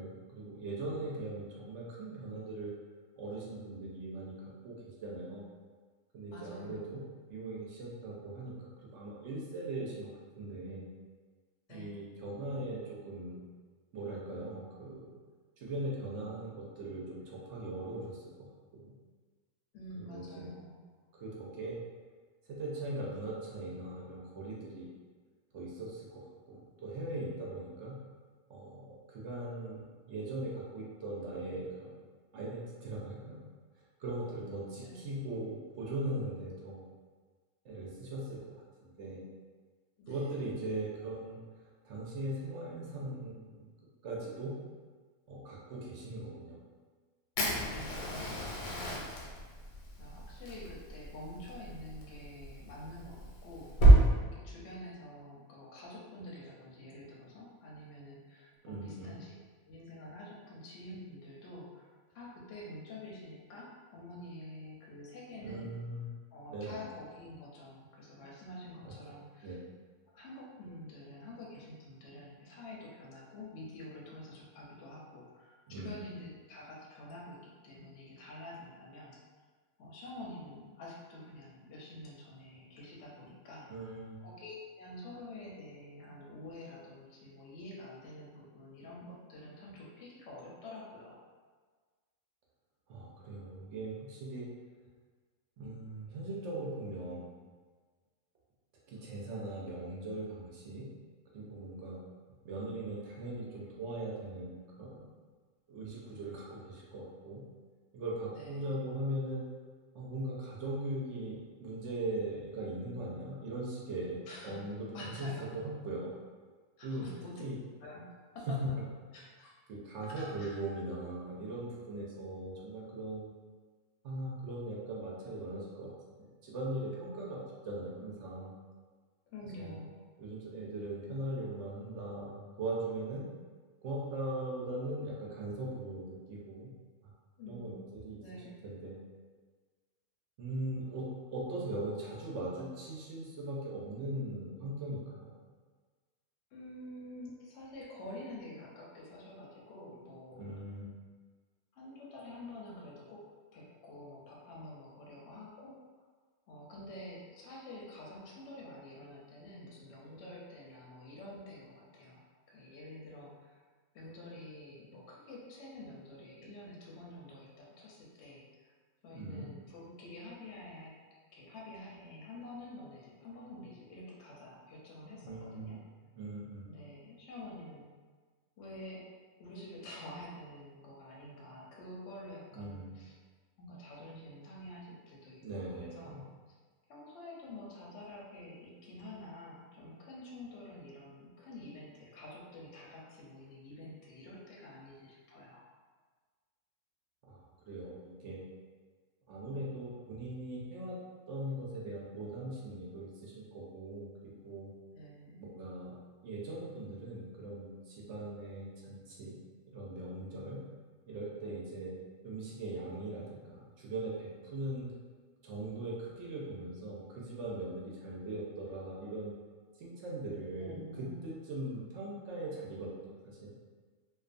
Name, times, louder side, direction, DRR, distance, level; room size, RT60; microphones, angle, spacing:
voice 1, 0.0-2.7 3.2-5.4 6.1-7.0 7.3-10.9 11.7-13.4 13.9-15.2 15.6-18.2 18.7-18.9 19.9-20.5 21.1-21.8 22.4-24.9 25.5-28.0 28.5-32.0 32.3-33.4 33.8-36.9 37.6-38.5 38.8-39.2 40.1-43.7 44.0-44.5 45.3-46.6 58.6-59.1 65.4-66.1 66.5-66.8 68.8-68.9 69.4-69.6 75.7-76.0 83.7-84.2 92.9-94.5 95.6-97.4 98.9-100.8 101.3-102.0 102.4-105.0 105.7-107.4 107.9-109.4 109.9-114.2 114.4-116.1 116.8-117.0 117.4-117.6 118.6-118.7 119.7-123.3 124.0-125.9 126.2-127.4 127.6-128.5 129.6-129.8 130.2-133.3 133.8-136.7 137.0-137.1 137.5-139.0 140.4-145.3 150.4-150.8 169.1-169.5 175.2-175.8 176.2-176.6 182.5-182.9 185.4-186.2 197.3-198.4 199.3-200.9 201.3-204.7 205.4-206.0 206.2-209.3 209.7-210.7 211.1-214.9 215.4-219.3 219.8-223.5, right 1 dB, 65° right, -4 dB, 0.8 m, -40 dB
voice 2, 6.3-6.9 11.7-11.9 19.7-20.8 34.4-35.0 40.0-40.5 47.7-49.5 50.0-54.0 54.3-59.3 59.7-65.8 66.3-69.6 70.1-79.2 79.8-91.2 108.3-108.7 114.3-114.6 114.9-115.6 116.8-117.4 117.8-118.0 118.3-118.6 119.1-119.5 120.0-120.6 129.3-129.9 137.4-138.6 146.5-150.5 151.7-153.3 153.5-155.8 156.5-163.6 163.9-168.7 169.0-170.9 171.3-175.8 176.6-177.9 178.6-179.1 179.4-183.1 183.6-186.2 186.9-195.6 204.9-205.4 220.6-221.3, left 1 dB, 60° left, -4 dB, 0.8 m, -48 dB
Fire, 47.4-54.0, right 1 dB, 85° left, 1.1 m, -28 dB
2.4 x 2.2 x 2.5 m, 1.5 s
omnidirectional pair, 1.5 m